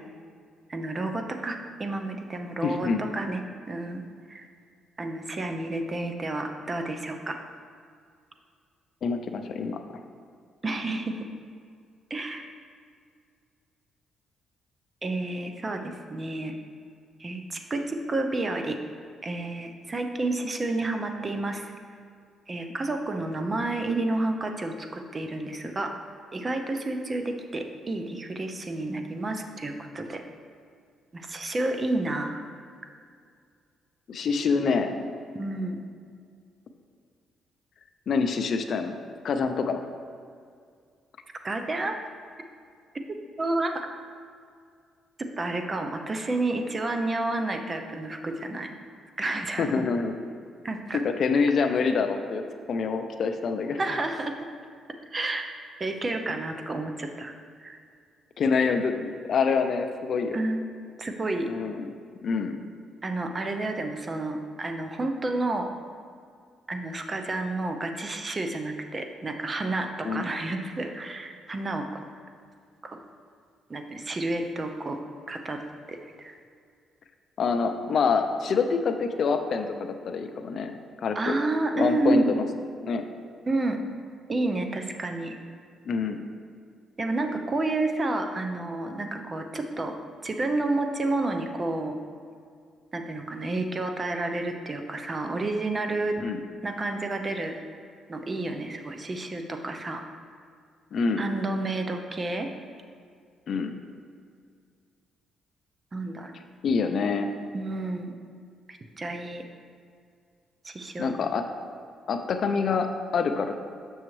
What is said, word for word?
あの老後とか今無理でも老後とかね、うんうん、あの視野に入れてみてはどうでしょうか。今来ましょう今えー、そうですね、えー、チクチク日和、えー、最近刺繍にハマっています、えー、家族の名前入りのハンカチを作っているんですが意外と集中できていいリフレッシュになりますということで、刺繍いいな。刺繍ね、うん、何刺繍したいの？スカジャンとか。スカジャンちょっとあれかも、私に一番似合わないタイプの服じゃないスカジャンなんか手縫いじゃ無理だろうっていうツッコミを期待したんだけどいけるかなとか思っちゃった。いけないよ、あれはねすごいよ、うん、すごい、うん、うん、あのあれだよ。でもそのあの本当のあのスカジャンのガチ刺繍じゃなくてなんか花とかのやつで、うん、花をこう、こうなんてシルエットをこうかたどってみたいな。あのまあ白 T 買ってきてワッペンとかだったらいいかもね。軽くワンポイントのね、うん、うん、いいね確かに。うん、でもなんかこういうさあのなんかこうちょっと自分の持ち物にこうなんていうのかな影響を与えられるっていうかさオリジナルな感じが出るのいいよね。すごい刺繍とかさ、うん、ハンドメイド系、うん、なんだろういいよね。うんめっちゃいい刺繍。なんか あ, あったかみがあるから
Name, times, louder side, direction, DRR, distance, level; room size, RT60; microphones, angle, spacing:
voice 1, 0.7-4.5 5.0-7.4 10.6-11.2 12.1-12.4 15.0-16.6 17.2-18.8 19.2-21.7 22.5-26.0 26.3-30.2 31.1-32.4 35.3-35.8 41.4-42.0 42.9-43.9 45.2-48.7 49.2-49.8 50.6-51.0 53.8-54.5 55.1-55.5 55.8-57.3 57.6-57.8 60.3-60.6 61.0-61.5 63.0-65.7 66.7-72.1 72.8-73.0 73.7-75.0 75.3-75.6 75.9-76.3 81.2-82.4 83.5-83.8 84.3-85.4 87.0-90.0 90.2-92.0 92.9-96.2 96.6-97.6 98.1-100.0 101.2-102.5 105.9-106.3 107.5-108.1 108.7-109.4 110.6-111.1, right 2 dB, 30° right, 5 dB, 0.6 m, -30 dB
voice 2, 2.6-3.1 9.0-9.8 34.1-34.9 38.1-39.8 49.6-50.1 51.2-52.4 52.7-53.8 58.4-60.4 61.5-61.9 62.2-62.6 70.0-70.2 77.4-80.7 81.0-81.4 81.7-82.4 82.8-83.0 85.9-86.2 96.2-96.4 100.9-101.3 103.5-103.7 106.6-107.3 111.0-111.4 112.1-113.5, left 5 dB, 60° left, 7 dB, 0.5 m, -26 dB
6.7 x 6.2 x 3.1 m, 2.2 s
cardioid pair, 90°, 0 cm